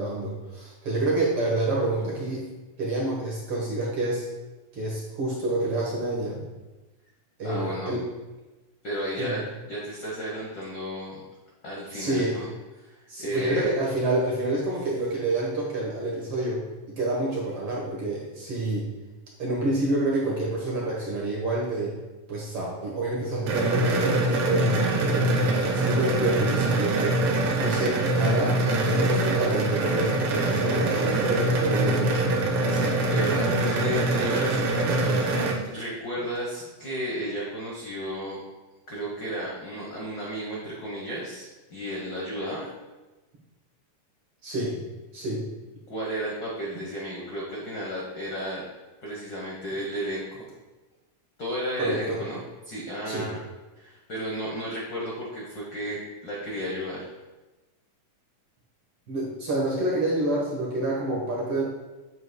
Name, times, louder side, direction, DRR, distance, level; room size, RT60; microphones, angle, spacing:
voice 1, 0.0-2.5 2.8-4.3 4.7-6.4 7.4-8.0 9.2-9.4 11.9-12.4 13.1-18.9 19.4-21.9 22.3-32.4 44.4-44.8 45.1-45.4 51.8-52.2 53.1-53.3 59.1-61.6, right 2 dB, 55° right, -4 dB, 1.7 m, -28 dB
voice 2, 7.4-8.0 8.8-11.2 11.6-12.5 12.8-13.7 32.6-38.4 38.9-42.7 45.9-48.6 49.0-50.5 51.4-53.4 53.8-57.1, equal, 65° left, -4 dB, 1.1 m, -33 dB
sound 1, 23.5-35.5, right 2 dB, 75° right, 1.3 m, -24 dB
7.9 x 7.6 x 2.3 m, 1.1 s
omnidirectional pair, 3.7 m